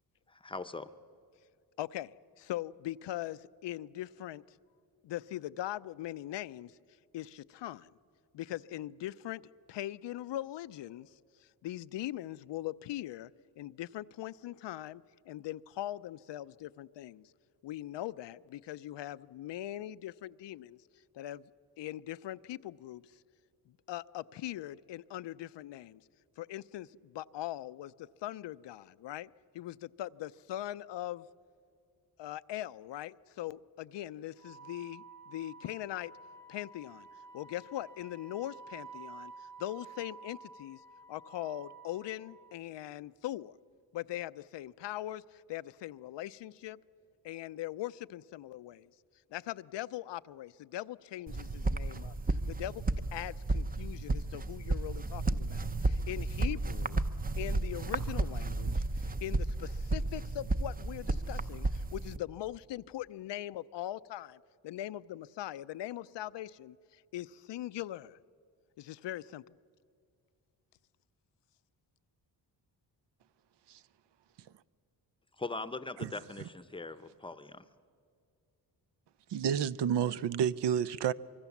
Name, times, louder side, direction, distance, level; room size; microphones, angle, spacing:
voice 1, 0.3-0.9 75.4-77.6, left 3 dB, 10° left, 0.7 m, -41 dB
voice 2, 1.8-4.4 5.0-6.8 7.1-7.9 8.3-9.4 9.7-11.1 11.4-13.3 13.6-17.3 17.6-20.8 21.1-21.5 21.8-23.0 23.9-26.0 26.4-31.3 32.2-36.1 36.5-37.1 37.3-40.8 41.1-43.5 43.9-46.8 47.2-48.9 49.3-52.8 53.1-57.0 57.4-68.2 68.8-69.4, left 14 dB, 80° left, 0.6 m, -41 dB
Wind instrument woodwind instrument, 34.4-42.6, right 4 dB, 50° right, 5.7 m, -51 dB
sound 1, 51.3-62.2, right 2 dB, 20° right, 0.6 m, -33 dB
voice 3, 79.3-81.1, right 8 dB, 75° right, 0.7 m, -30 dB
24.5 x 24.0 x 7.2 m
wide cardioid pair, 125°, 42 cm